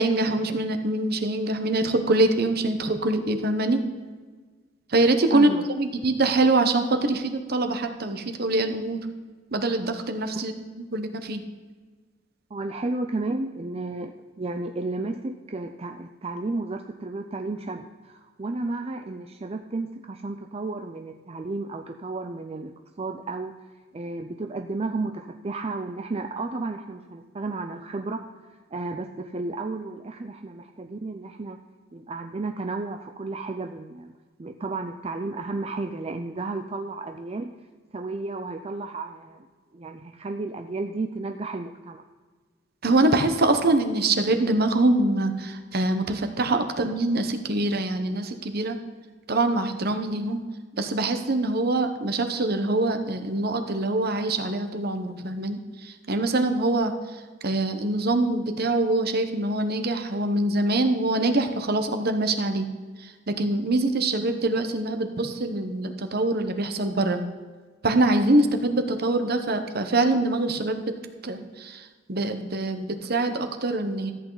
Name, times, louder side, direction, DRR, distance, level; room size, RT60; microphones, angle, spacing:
voice 1, 0.0-3.8 4.9-5.5 5.7-9.0 9.5-10.5 10.9-11.4 42.8-48.8 49.3-50.4 50.8-56.9 57.4-62.6 63.0-67.2 67.8-70.9 71.2-74.1, right 2 dB, 55° right, 7 dB, 1.0 m, -24 dB
voice 2, 5.3-5.6 12.5-22.7 23.0-23.5 23.9-28.2 28.7-31.6 31.9-34.1 34.4-37.5 37.9-39.5 39.7-42.0, right 3 dB, 30° right, 6 dB, 0.5 m, -32 dB
14.0 x 8.3 x 4.0 m, 1.4 s
head